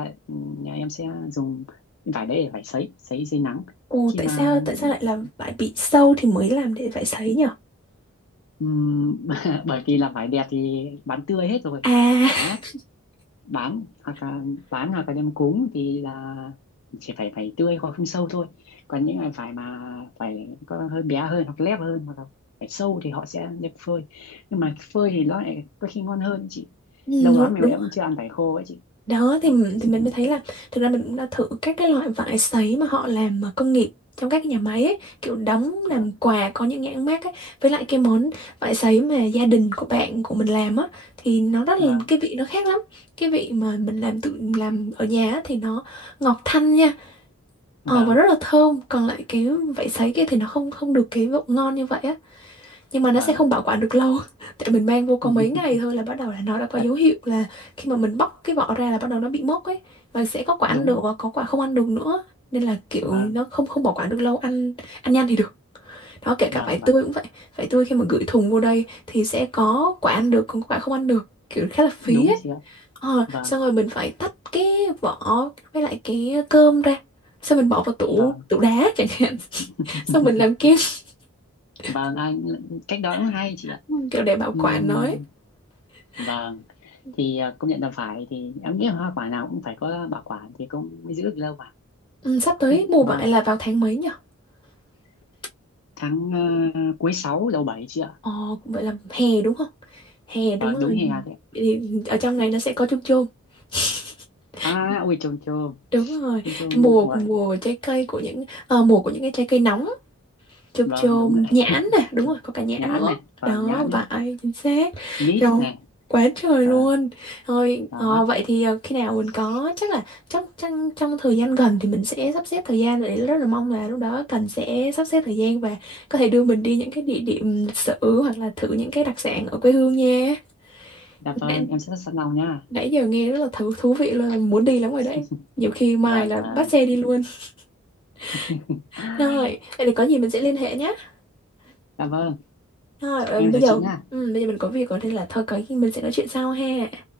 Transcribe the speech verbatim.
nhà em sẽ dùng vải đấy để vải sấy, sấy dưới nắng. Ồ, Khi tại mà sao tại sao lại là vải bị sâu thì mới làm để vải sấy nhỉ? ừm, bởi vì là vải đẹp thì bán tươi hết rồi. À, Đó, bán hoặc là bán hoặc là đem cúng thì là chỉ phải phải tươi hoặc không sâu thôi. Còn những cái vải mà phải có hơi bé hơn hoặc lép hơn hoặc là phải sâu thì họ sẽ đem phơi. Nhưng mà phơi thì nó lại có khi ngon hơn chị. ừ, Lâu lắm đúng. mình cũng chưa ăn vải khô ấy chị. Đó thì thì mình mới thấy là thực ra mình cũng đã thử các cái loại vải sấy mà họ làm mà công nghiệp trong các cái nhà máy ấy, kiểu đóng làm quà có những nhãn mác ấy, với lại cái món vải sấy mà gia đình của bạn của mình làm á thì nó rất là Vâng, cái vị nó khác lắm. Cái vị mà mình làm tự làm ở nhà á, thì nó ngọt thanh nha. Ờ, và vâng, rất là thơm, còn lại cái vải sấy kia thì nó không không được cái độ ngon như vậy á, nhưng mà nó sẽ vâng. không bảo quản được lâu tại mình mang vô có mấy ngày thôi là bắt đầu là nó đã có dấu hiệu là khi mà mình bóc cái vỏ ra là bắt đầu nó bị mốc ấy, và sẽ có quả ăn được Đúng, và có quả không ăn được nữa, nên là kiểu vâng, nó không không bảo quản được lâu, ăn ăn nhanh thì được. Đó, kể cả vải vâng, vâng, tươi cũng vậy. Vải tươi khi mà gửi thùng vô đây thì sẽ có quả ăn được còn có quả không ăn được, kiểu khá là phí đúng ấy. chị ạ. Ờ, Vâng, xong rồi mình phải tách cái vỏ với lại cái cơm ra, xong mình bỏ vào tủ vâng, tủ đá chẳng hạn, xong mình làm kem. vâng, anh cách đó cũng hay chị ạ. Kiểu để bảo quản nó ấy. Ừm, vâng, thì à, công nhận là phải thì em nghĩ là hoa quả nào cũng phải có bảo quản thì cũng mới giữ được lâu mà. Ừ, sắp tới mùa vải Vâng, là vào tháng mấy nhỉ? tháng à, cuối sáu đầu bảy chị ạ. Ờ, cũng vậy là hè đúng không? Hè đúng Vâng, đúng rồi. hè đấy. Thì ở trong này nó sẽ có chôm chôm. À, ui chôm chôm, Đúng rồi. chôm chôm Mùa nguội. mùa trái cây của những ờ, mùa của những cái trái cây nóng, chôm Vâng, đúng rồi chôm, đấy. nhãn nè, đúng rồi, có cả nhãn Nhãn nữa. này, vâng, Đó, nhãn này, vải chính xác. mít Rồi, này, quá trời vâng, luôn. Thôi, ờ, đó, vậy thì ờ, khi nào mình có chắc là trong trong trong thời gian gần thì mình sẽ sắp xếp thời gian, để rất là mong là lúc đó Cần sẽ sắp xếp thời gian và có thể đưa mình đi những cái địa điểm lịch sử hoặc là thử những cái đặc sản ở quê hương nha. dạ vâng, Nãy, em sẽ rất sẵn lòng nha. nãy giờ nghe rất là thú thú vị luôn, muốn đi lắm rồi đấy. Nhiều khi mai Vâng, là bắt vâng, xe đi luôn. Rồi, vậy thì có gì mình sẽ liên hệ nhé. dạ vâng, Rồi, ờ, em bây chào chị giờ nha. ừ, bây giờ mình có việc rồi nên là thôi có mình sẽ nói chuyện sau ha.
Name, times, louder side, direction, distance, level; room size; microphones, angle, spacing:
voice 1, 0.0-1.8 2.1-3.7 4.1-5.0 8.6-11.8 12.3-12.6 13.5-16.6 16.9-22.3 22.6-26.7 27.2-28.8 29.5-29.6 29.9-30.1 35.9-36.1 41.8-42.1 47.8-48.2 53.2-53.4 55.2-55.6 56.8-56.9 60.7-61.0 63.0-63.3 66.5-66.9 72.1-72.6 73.3-73.5 78.1-78.4 79.8-80.2 80.6-80.7 81.9-83.8 84.5-85.3 86.2-91.7 92.7-93.2 96.0-98.2 100.6-101.4 104.6-106.2 106.5-107.3 110.9-111.8 112.8-114.1 115.2-115.8 116.7-116.9 117.9-118.2 119.5-119.9 131.2-132.6 135.3-135.4 136.1-136.7 138.3-139.6 142.0-142.4 143.4-144.0, left 5 dB, 75° left, 0.4 m, -26 dB
voice 2, 3.9-7.5 11.8-12.7 27.1-27.8 29.1-33.9 34.2-42.8 43.2-47.1 47.9-52.1 52.4-59.8 60.1-62.2 62.5-65.5 65.9-67.2 67.6-72.4 73.0-77.0 77.4-81.0 81.8-81.9 83.9-85.2 86.1-86.3 92.2-94.2 98.2-99.7 100.3-101.2 101.5-103.3 103.7-104.1 104.6-104.7 105.9-110.0 110.7-113.2 113.4-115.7 116.1-130.4 130.8-131.0 131.4-131.7 132.7-135.2 135.6-137.5 138.2-138.5 139.0-141.1 143.0-147.0, right 1 dB, 25° left, 1.2 m, -21 dB
3.5 x 2.2 x 2.2 m
head